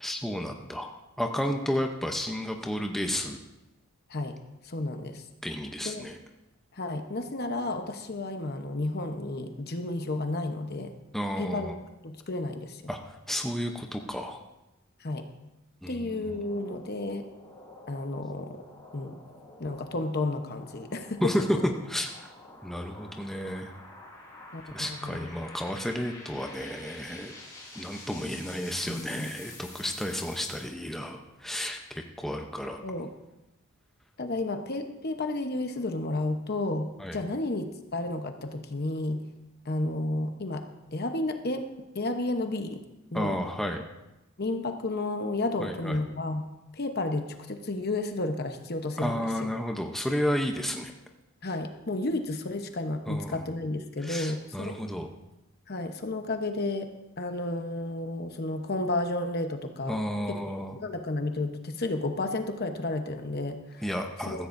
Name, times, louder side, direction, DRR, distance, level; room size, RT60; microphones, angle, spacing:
voice 1, 0.0-3.4 5.4-6.2 11.1-11.8 12.9-14.4 15.8-16.4 21.2-22.1 22.6-23.7 24.7-27.3 27.7-32.8 37.0-37.2 43.1-43.8 45.6-46.0 49.0-50.9 53.1-53.4 54.0-55.1 59.9-60.8 63.8-64.5, equal, ahead, 2 dB, 0.7 m, -32 dB
voice 2, 4.6-5.2 5.8-6.0 6.7-10.9 11.4-11.7 12.0-12.8 15.0-15.2 15.9-17.3 17.9-18.6 18.9-19.2 19.6-21.3 24.5-24.6 24.9-25.3 28.8-29.3 32.8-33.1 34.2-39.2 39.6-40.6 40.9-41.7 41.9-42.8 43.1-43.4 44.4-46.5 46.7-49.5 51.4-54.8 55.7-56.9 57.2-60.0 60.3-60.4 60.8-63.9 64.3-64.4, left 2 dB, 45° left, 6 dB, 1.0 m, -32 dB
sound 1, 16.1-30.7, left 2 dB, 15° left, 3.9 m, -49 dB
15.5 x 14.5 x 2.7 m, 0.97 s
head